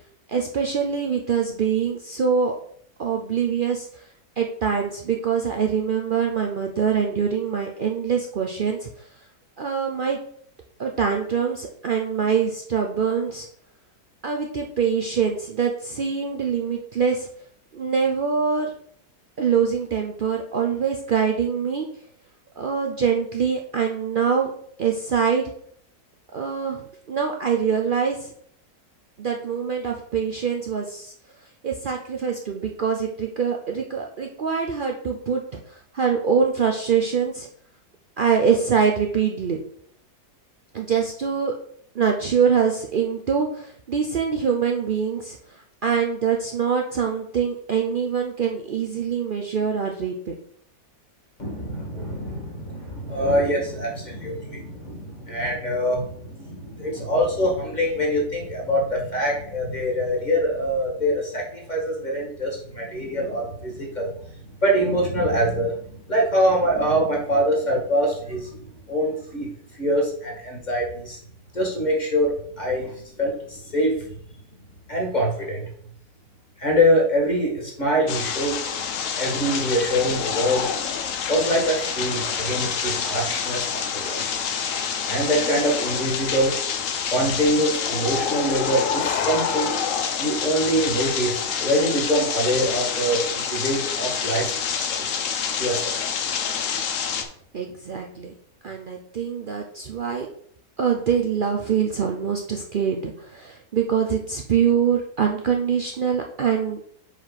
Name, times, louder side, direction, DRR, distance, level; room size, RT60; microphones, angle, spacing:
voice 1, 0.3-2.5 3.0-4.0 4.4-8.9 9.6-10.2 10.8-13.5 14.2-17.3 17.7-18.7 19.4-21.9 22.6-24.5 24.8-25.5 26.3-26.8 27.1-28.3 29.2-31.1 31.6-37.5 38.2-39.6 40.7-41.5 41.9-50.3 97.5-98.3 98.6-100.3 100.8-106.8, right 6 dB, 80° right, 2 dB, 0.4 m, -24 dB
voice 2, 51.4-64.1 64.6-71.2 71.5-74.1 74.9-75.6 76.6-78.6 79.2-80.7 81.3-84.2 85.0-86.5 87.1-89.7 90.2-94.5 94.8-94.9 95.6-96.0, equal, 25° left, -2 dB, 1.9 m, -24 dB
sound 1, 78.1-97.2, left 7 dB, 60° left, 1.0 m, -27 dB
5.0 x 4.8 x 5.7 m, 0.63 s
omnidirectional pair, 1.8 m